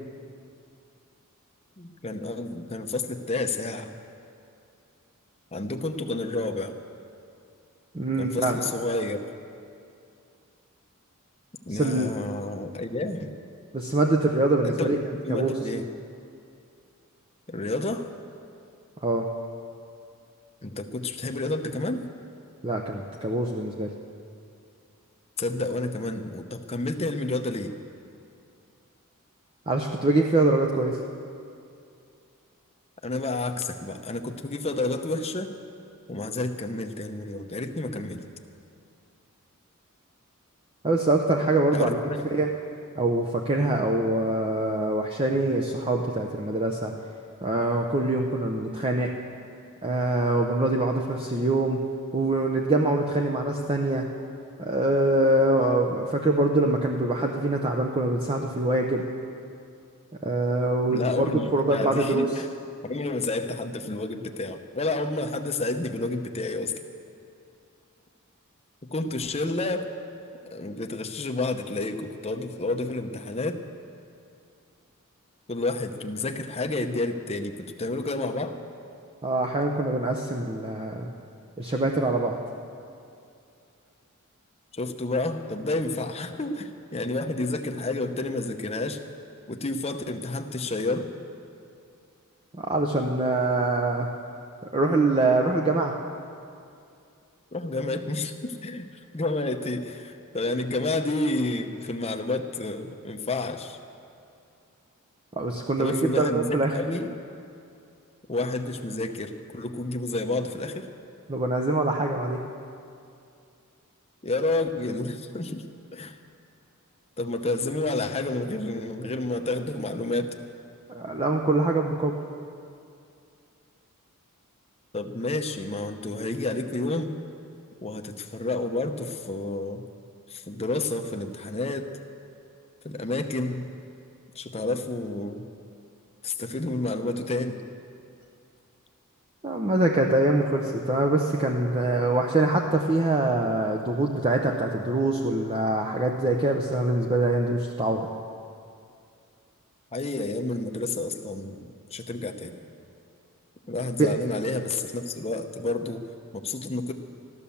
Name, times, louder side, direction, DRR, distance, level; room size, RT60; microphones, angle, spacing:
voice 1, 1.8-3.9 5.5-6.7 8.2-9.2 11.7-13.4 14.6-15.9 17.5-18.1 20.6-22.1 25.4-27.8 33.0-35.6 36.1-38.2 41.7-42.2 60.9-62.5 62.8-66.7 68.9-69.9 70.5-73.6 75.5-78.6 84.7-89.0 89.5-91.1 97.5-98.9 99.1-103.8 105.8-107.1 108.3-110.9 114.2-115.6 115.9-116.2 117.2-120.3 124.9-127.1 127.8-129.9 130.3-131.9 132.8-133.7 134.3-135.5 136.2-137.6 149.9-152.6 153.7-156.0 156.4-156.9, left 2 dB, 30° left, 6 dB, 0.8 m, -30 dB
voice 2, 7.9-8.6 11.7-12.1 13.7-15.0 15.3-15.5 19.0-19.3 22.6-23.9 29.7-31.0 40.8-42.5 42.9-46.9 47.4-49.1 49.8-51.8 52.1-54.0 54.6-59.0 60.2-62.3 79.2-81.1 81.6-82.4 92.6-94.1 94.7-95.9 105.4-106.8 111.3-112.4 120.9-122.2 139.4-148.1 154.0-154.1, right 2 dB, 25° right, 1 dB, 0.7 m, -24 dB
14.0 x 12.0 x 7.1 m, 2.5 s
head